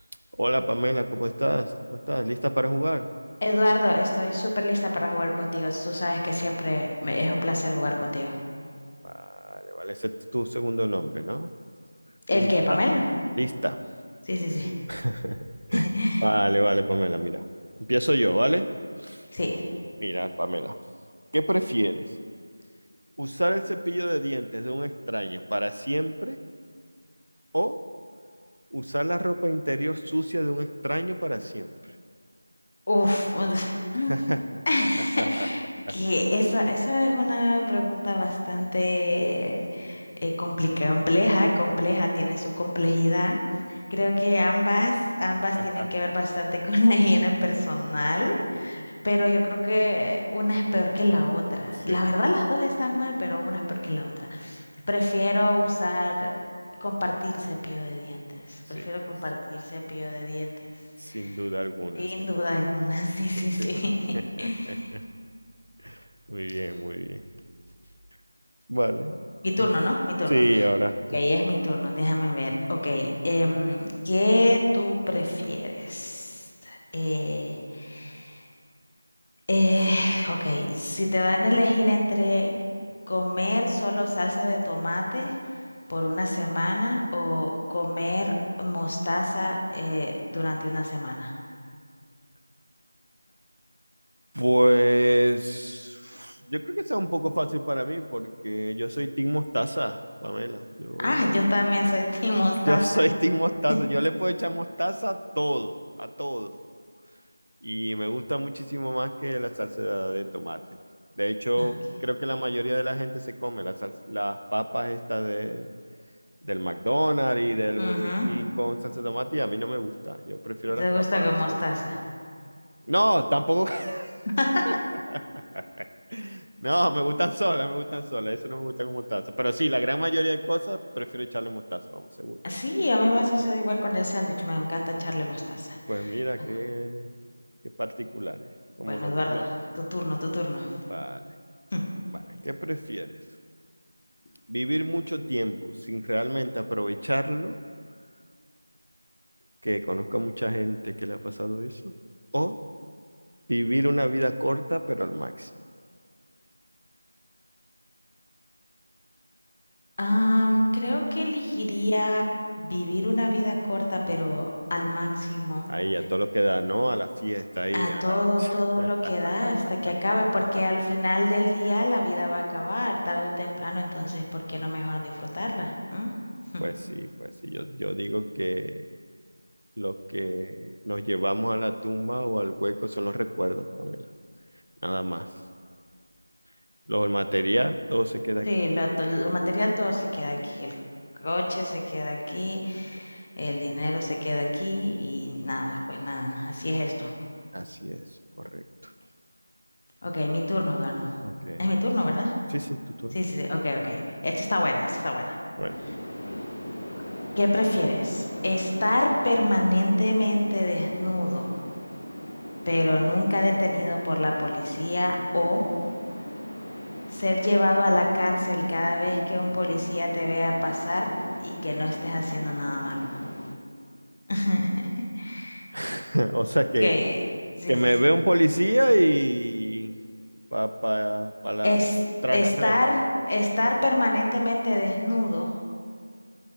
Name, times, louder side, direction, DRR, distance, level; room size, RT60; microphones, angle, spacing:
voice 1, 0.4-3.1 9.0-11.5 12.3-12.8 13.4-13.8 14.9-15.9 16.2-17.4 17.8-18.7 19.0-19.2 20.0-20.8 21.3-22.1 23.2-26.4 27.5-27.8 28.7-31.7 33.9-34.6 35.2-35.5 35.9-36.0 45.5-45.9 48.3-48.6 51.9-52.1 58.8-58.9 61.0-62.4 63.4-63.7 64.4-65.0 65.8-67.2 68.7-69.1 69.6-69.7 70.3-71.2 94.3-101.5 102.7-106.6 107.6-110.6 111.2-115.7 116.4-121.6 122.9-124.2 124.7-124.8 125.1-132.4 135.9-137.1 137.8-138.5 138.8-139.5 140.9-141.2 142.4-143.1 144.5-147.6 149.6-151.9 152.3-152.6 153.5-155.5 165.7-169.1 169.4-169.5 169.8-170.4 176.6-178.8 179.8-184.1 184.8-185.3 186.9-188.5 197.5-198.1 198.4-198.9 201.2-201.7 202.5-203.2 205.6-205.8 225.7-227.0 227.7-229.9 230.5-231.8 232.2-232.8, equal, 90° right, 10 dB, 0.3 m, -27 dB
voice 2, 3.4-8.4 12.3-13.1 14.3-14.7 15.7-16.3 19.3-19.6 32.9-34.2 34.7-43.4 43.7-54.5 54.9-56.3 56.8-60.7 61.1-61.4 61.9-64.9 69.4-70.7 71.1-78.4 79.5-82.5 83.1-85.3 85.9-88.3 88.6-91.3 101.0-103.1 103.7-103.8 111.6-111.7 117.8-118.3 120.7-122.0 124.4-124.7 132.4-136.1 136.4-136.6 138.9-140.7 141.7-141.8 160.0-162.2 162.6-165.7 167.7-176.1 176.5-176.6 188.5-190.7 191.2-197.1 200.0-201.1 201.6-202.3 203.1-205.4 207.4-211.5 212.7-215.6 217.1-221.1 221.4-223.1 224.3-224.7 225.2-225.6 226.8-227.2 227.5-227.8 231.6-232.0 232.3-235.5, left 1 dB, 40° left, 1 dB, 0.8 m, -26 dB
sound 1, 205.7-223.5, equal, 90° left, 0.7 m, -38 dB
8.6 x 4.1 x 3.6 m, 2.1 s
figure-of-eight pair, 170°, 0 cm